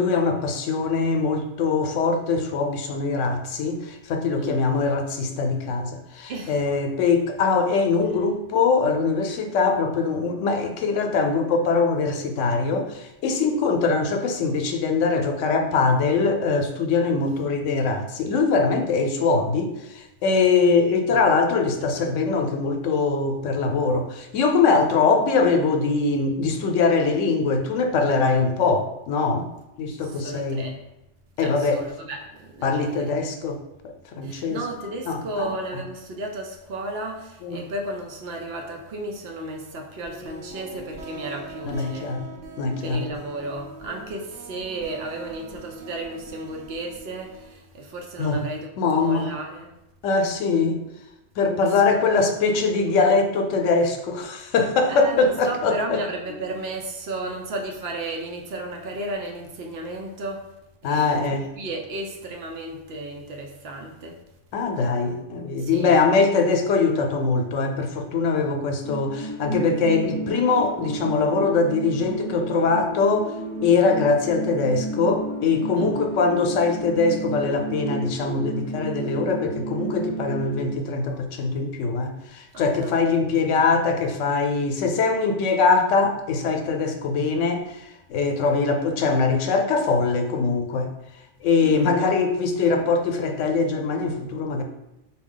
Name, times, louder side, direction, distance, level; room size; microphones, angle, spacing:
voice 1, 0.0-29.4 29.8-30.7 31.4-31.8 32.6-33.6 33.8-34.6 35.1-35.5 37.4-37.6 41.7-42.3 42.6-43.0 48.2-48.4 48.8-49.3 50.0-50.8 51.4-56.0 60.8-61.5 64.5-73.3 73.6-90.9 91.4-94.6, left 4 dB, 90° left, 0.9 m, -22 dB
voice 2, 6.3-6.6 17.4-17.6 21.1-21.2 30.0-30.9 31.4-33.1 34.2-42.1 42.8-49.7 51.7-51.8 54.9-60.5 60.8-64.2 65.6-66.0 73.7-73.9 75.7-76.1 82.5-83.0 91.6-91.8, right 2 dB, 65° right, 0.8 m, -34 dB
sound 1, 40.0-47.6, right 3 dB, 90° right, 1.1 m, -41 dB
sound 2, 68.8-80.7, right 1 dB, 15° left, 0.5 m, -32 dB
4.3 x 2.2 x 3.6 m
omnidirectional pair, 1.2 m